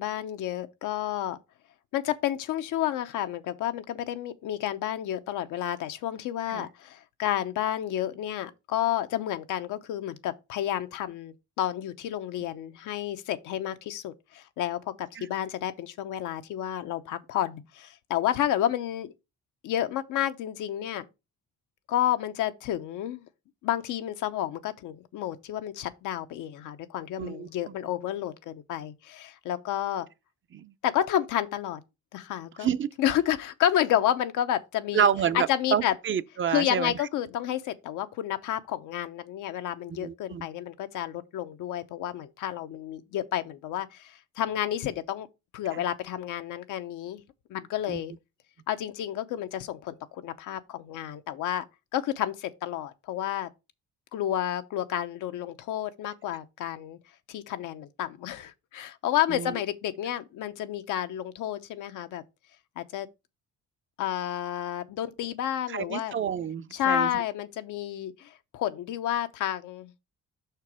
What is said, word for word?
บ้านเยอะ ก็ มันจะเป็นช่วง ๆ อะค่ะ เหมือนกับว่ามันก็ไม่ได้มี มีการบ้านเยอะตลอดเวลา แต่ช่วงที่ว่าค่ะ การบ้านเยอะเนี่ย ก็จะเหมือนกัน ก็คือเหมือนกับพยายามทำตอนอยู่ที่โรงเรียนให้เสร็จให้มากที่สุด แล้วพอกลับคที่่บ้าะ นจะได้เป็นช่วงเวลาที่ว่าเราพักผ่อน แต่ว่าถ้าเกิดว่ามันเยอะมาก ๆ จริง ๆ เนี่ย ก็มันจะถึง บางทีมัน สมองมันก็ถึงโหมดที่ว่ามันชัตดาวน์ไปเองอะค่ะ ด้วยความที่วอ่ืามันเยอะ ม มัน overload เกินไป แล้วก็ อืม แต่ก็ทำทันตลอดนะคะ ก็ ก็ ก็ ก็เหมือนกับว่ามันก็แบบจะมี เราเหมือนอแาบบต้อง จจะมีแบบ speed ตัวคือใชยั่งไง? ก็คือต้องให้เสร็จ แต่ว่าคุณภาพของงานนั้นเนี่ย เวลามันอืเยอะเกินไปม เนี่ย มันก็จะลดลงด้วย เพราะว่าเหมือนถ้าเรามันมีเยอะไป เหมือนแบบว่าทำงานนี้เสร็จเดี๋ยวต้องเผื่อค่เวะ ลาไปทำงานนั้นงานนี้ มันก็เลอืย ม เอาจริง ๆ ก็คือมันจะส่งผลต่อคุณภาพของงาน แต่ว่าก็คือทำเสร็จตลอด เพราะว่ากลัว กลัวการโดนลงโทษมากกว่าการที่คะแนนมันต่ำ เพราะว่าเหมือนสมัยเด็ก ๆ เนี่ย มันจะมีการลงโทษ ใช่ไหมคะ แบบอาจจะ อ่า โดนตีบ้าง ใครไมหรือว่่า ส่ง ใชใช่ ่ ๆ มันจะมีผลที่ว่าทาง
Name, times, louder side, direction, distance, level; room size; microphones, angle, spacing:
voice 1, 0.0-1.4 1.9-19.1 19.6-21.1 21.9-23.3 23.6-30.1 30.8-31.8 32.1-32.7 33.0-35.1 35.3-35.9 36.5-45.3 45.5-47.2 47.5-48.1 48.7-51.6 51.9-53.5 54.1-57.0 57.3-62.2 62.8-63.1 64.0-66.2 66.7-69.9, left 11 dB, 90° left, 0.8 m, -30 dB
voice 2, 27.2-27.7 30.5-30.7 32.6-32.9 34.9-36.9 40.0-40.5 45.7-45.8 47.9-48.0 59.3-59.5 65.7-67.1, right 8 dB, 40° right, 0.6 m, -29 dB
5.9 x 4.5 x 4.8 m
cardioid pair, 90°, 30 cm